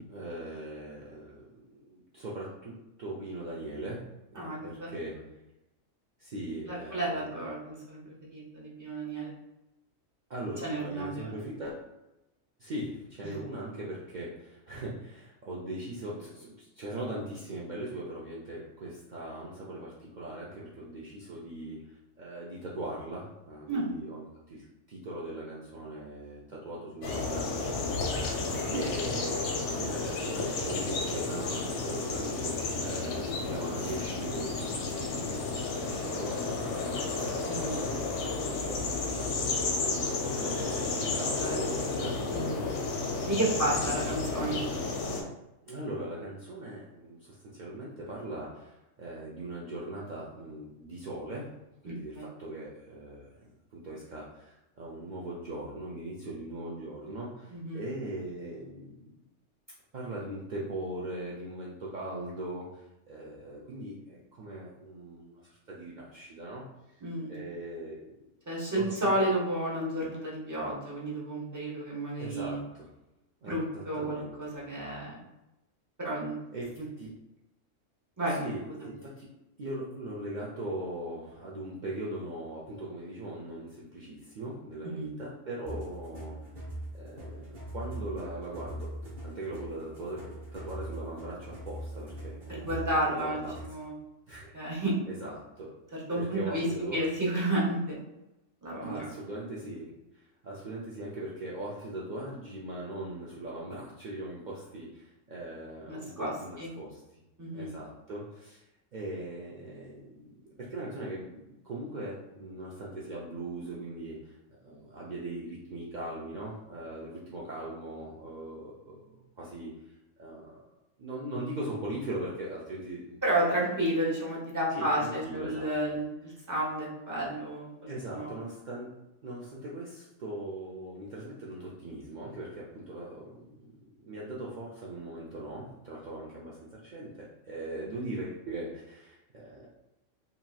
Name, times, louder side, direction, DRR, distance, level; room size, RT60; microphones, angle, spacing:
voice 1, 0.0-4.0 4.3-5.2 6.2-7.4 10.3-11.7 12.6-27.8 28.1-35.4 35.8-37.7 37.9-42.2 43.4-44.2 45.6-51.5 51.8-59.1 59.9-67.0 67.3-68.2 68.7-68.9 72.2-72.9 73.4-74.3 76.5-77.1 78.3-79.3 79.6-86.4 86.9-93.6 94.3-94.5 95.1-97.0 98.8-107.2 107.5-108.6 108.9-114.4 114.6-120.6 121.0-123.3 124.7-126.0 127.9-128.9 129.2-139.7, right 1 dB, 75° right, -6 dB, 0.4 m, -40 dB
voice 2, 4.4-4.9 6.7-9.3 10.6-11.4 13.2-13.4 23.7-23.9 28.5-28.8 37.5-37.8 41.3-41.6 42.3-42.6 43.3-44.6 51.8-52.3 57.5-57.8 67.0-67.4 68.5-72.6 73.5-75.2 76.0-76.4 76.8-76.9 78.2-78.4 84.8-85.1 92.5-93.9 94.5-94.9 96.1-98.0 98.6-99.1 105.9-106.3 106.6-106.7 107.4-107.7 123.2-127.7 128.1-128.3, right 1 dB, 20° right, -5 dB, 0.5 m, -31 dB
sound 1, 27.0-45.2, left 3 dB, 70° left, 0.8 m, -32 dB
sound 2, 85.7-93.8, right 1 dB, 55° right, 0.9 m, -42 dB
3.0 x 2.7 x 2.2 m, 0.94 s
omnidirectional pair, 1.4 m